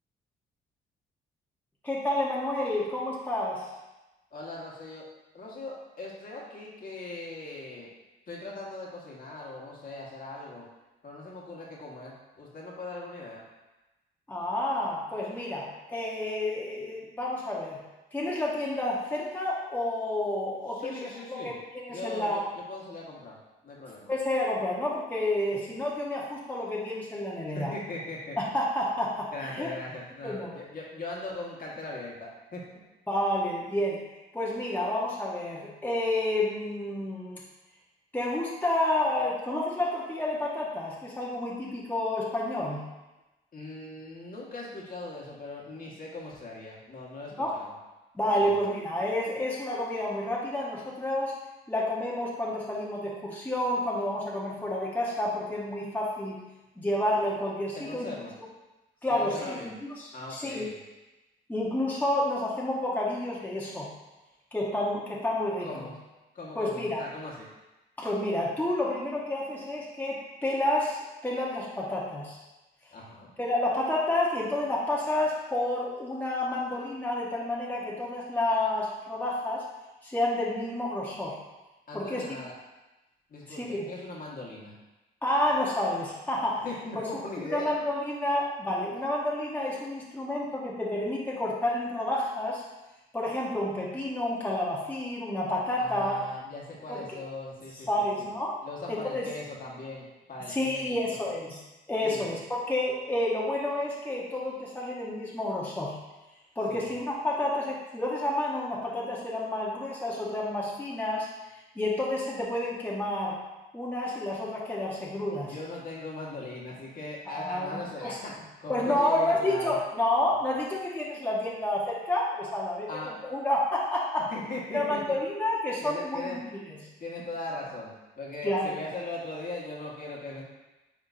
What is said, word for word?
¿Qué tal, Emanuel? ¿Cómo estás? Hola, Rocío. Rocío, estoy aquí que estoy tratando de cocinar o no sé, hacer algo, pero no se me ocurre qué comer. ¿Usted me puede dar alguna idea? Ah, pues mira, eh, vamos a ver. ¿Tienes la tienda cerca o, o Sí, tiene sí, que ser sí, porque sí. tienes en Yo, yo, la... yo puedo salir a comprar, no hay problema. Puedes ir a comprar, ¿no? Porque si no, yo me ajusto a lo que tienes en la nevera. Gracias, gracias. No, Venga. yo, yo, yo ando con cartera abierta. Vale, bien. Pues mira, vamos a ver. Eh, mm, ¿te gusta... ¿Conoces la tortilla de patatas? Que es algo muy típico español, Mm, nunca he escuchado de eso, pero ni sé cómo se haría. No, no lo he ¿no? escuchado. Vale, pues No. mira, es, es una comida muy rápida. Nosotros la comemos cuando salimos de excursión, cuando vamos a comer fuera de casa, porque es muy fácil llevarla en cualquier ¿Se sitio. conserva? Incluso, ¿Se claro, conserva sí, bien? incluso, Ah, ok. sí, incluso nos hacemos bocadillos de eso, que están, que están muy ricos. ¿Cómo? ¿Cómo, Pues cómo? O mira, sea, ¿cómo así? pues mira, tú lo primero que haces es que pelas, pelas las patatas. Ajá. Pelas las patatas y entonces las pasas por una mandolina de tal manera que todas las rodajas sean del mismo grosor. Porque Antes de si, nada, disculpe, ¿qué si, es una mandolina? ah, no sabes. No Pues tengo ni una idea. mandolina, vale, una mandolina es un instrumento que te permite cortar en rodajas, por ejemplo, un pepino, un calabacín, una patata, Ah, ya sé cuáles porque son. Sí, sí, sí, sabes, sí. ¿no? Lo usan para el Entonces, queso también, para el sí, queso. eso es, eso es, Sí. porque eh, lo bueno es que todo te sale del mismo grosor. Porque si Sí. unas patatas, si lo haces a mano, unas patatas serán más gruesas, otras más finas, y entonces se te pueden quemar unas y las otras quedarse Yo crudas. no tengo mandolina, así que a, a mano Ah, será. pues, pues Compraré no, yo no una has dicho, plana. no, no has dicho que tienes la tienda cerca, pues a la vez te Ah. compro una, una mandolina que son Tienes, muy tienes, útiles. tienes toda la razón. Porque si voy a Claro. hacerlo otro día, yo no quiero que me.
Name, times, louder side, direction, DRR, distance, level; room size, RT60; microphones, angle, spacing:
voice 1, 1.8-3.7 14.3-17.8 18.1-21.0 21.3-22.4 24.1-27.7 28.5-29.7 30.2-30.5 33.1-34.0 34.3-37.4 38.1-42.8 47.4-47.5 48.1-51.3 51.7-56.3 56.8-58.1 59.0-59.7 60.0-60.6 61.5-63.9 64.5-65.9 66.5-67.0 68.0-72.4 73.4-79.7 80.0-81.4 81.9-82.4 83.5-83.9 85.2-86.7 86.9-87.0 87.5-92.6 93.1-96.2 96.9-97.0 97.9-98.6 98.9-99.3 100.5-101.6 101.9-106.0 106.5-111.3 111.7-113.4 113.7-115.5 117.3-118.2 118.7-124.2 124.7-126.8 128.4-128.8, left 1 dB, 10° left, -5 dB, 1.2 m, -30 dB
voice 2, 4.3-5.1 5.3-7.9 8.3-10.6 11.0-13.4 20.8-21.6 21.9-23.4 23.6-24.1 27.5-28.4 29.3-32.6 43.5-47.7 48.3-48.6 57.7-58.3 59.1-59.7 60.1-60.8 65.6-65.9 66.3-67.5 72.9-73.3 81.9-82.5 83.3-84.7 86.6-87.7 95.8-98.3 98.6-100.9 101.2-101.3 102.0-102.3 106.7-106.9 115.4-119.8 122.9-123.1 124.3-125.2 125.8-126.4 127.0-130.4, left 2 dB, 45° left, -3 dB, 1.7 m, -39 dB
9.6 x 3.6 x 2.7 m, 1.0 s
cardioid pair, 90°, 20 cm